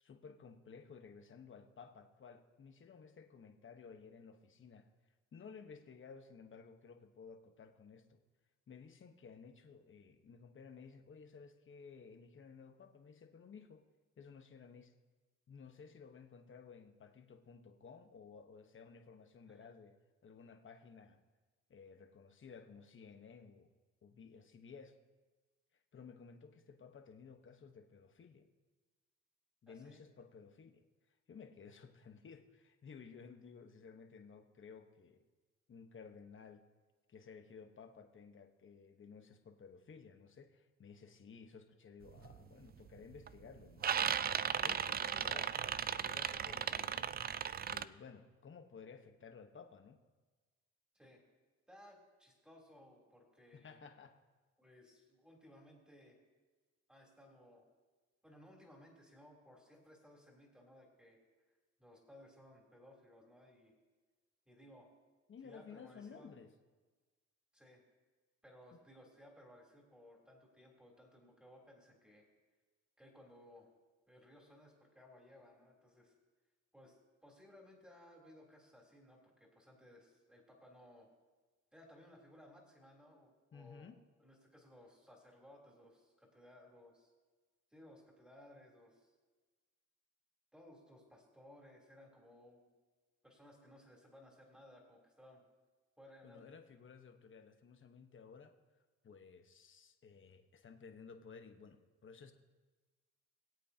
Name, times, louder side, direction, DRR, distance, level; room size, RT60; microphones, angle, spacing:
voice 1, 0.0-4.9 5.3-8.2 8.7-13.9 14.2-14.9 15.5-20.0 20.2-21.2 21.7-23.7 24.0-25.0 25.9-28.5 29.6-30.8 31.3-35.2 35.7-36.7 37.1-43.9 44.6-45.5 45.9-47.1 47.6-50.0 53.5-54.2 65.3-66.5 68.7-68.8 83.5-84.0 96.2-98.6 99.0-102.3, left 5 dB, 40° left, 6 dB, 1.2 m, -55 dB
voice 2, 29.7-30.0 45.0-45.5 50.9-51.2 51.7-53.8 54.6-56.2 56.9-57.6 58.2-61.2 61.8-63.7 64.5-64.9 65.4-66.3 67.5-67.8 68.4-72.3 73.0-73.7 74.1-76.1 76.7-81.1 81.7-83.9 84.2-87.1 87.7-89.1 90.5-92.7 93.2-95.4 96.0-96.5, left 1 dB, 5° right, -2 dB, 3.4 m, -60 dB
sound 1, 42.1-42.4 42.8-43.3 43.6-47.8, right 8 dB, 30° right, 0.4 m, -36 dB
22.0 x 8.3 x 2.9 m, 1.3 s
cardioid pair, 90°, 30 cm